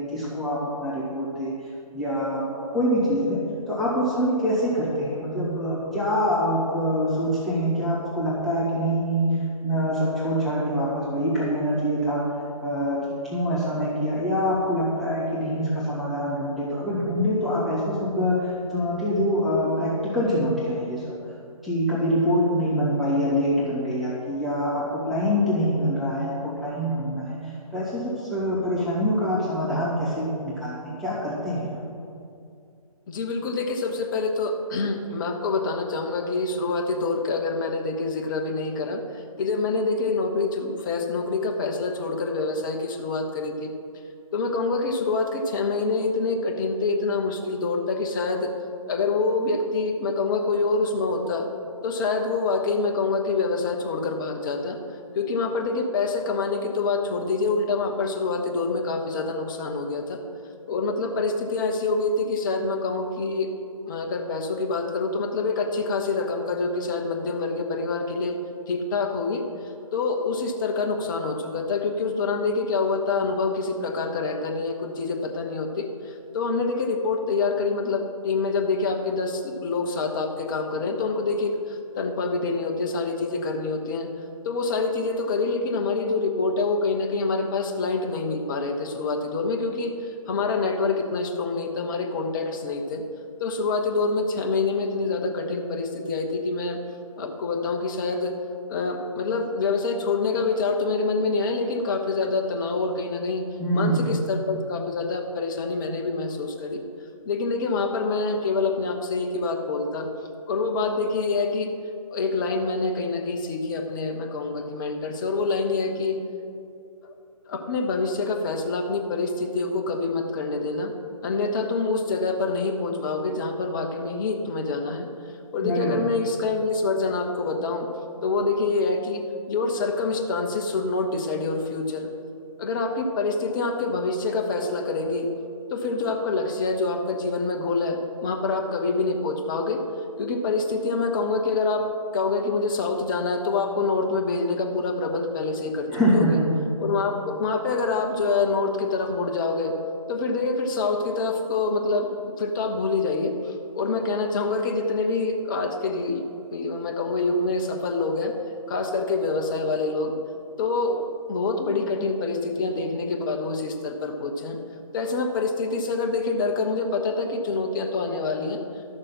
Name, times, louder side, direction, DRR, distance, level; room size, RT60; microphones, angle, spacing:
voice 1, 0.0-1.5 1.9-3.4 3.7-9.3 9.6-12.2 12.6-13.0 13.3-21.1 21.6-27.4 27.7-31.8 103.6-104.1 125.6-126.0 145.9-146.5, equal, ahead, -11 dB, 2.3 m, -25 dB
voice 2, 33.1-39.0 39.4-43.7 44.3-48.5 48.9-51.5 51.8-54.8 55.1-60.2 60.7-63.5 63.9-68.4 68.7-69.4 69.9-84.1 84.4-93.0 93.4-96.8 97.2-98.3 98.7-103.4 103.7-106.8 107.2-110.1 110.5-111.7 112.1-116.2 117.0-117.1 117.5-120.9 121.2-125.1 125.5-127.9 128.2-132.1 132.6-135.3 135.7-139.8 140.2-141.8 142.1-146.4 146.8-149.7 150.1-152.1 152.4-156.2 156.5-158.3 158.7-160.2 160.6-161.0 161.3-164.6 164.9-168.6, left 3 dB, 35° left, 3 dB, 1.1 m, -26 dB
12.5 x 6.6 x 5.7 m, 2.5 s
figure-of-eight pair, 145°, 19 cm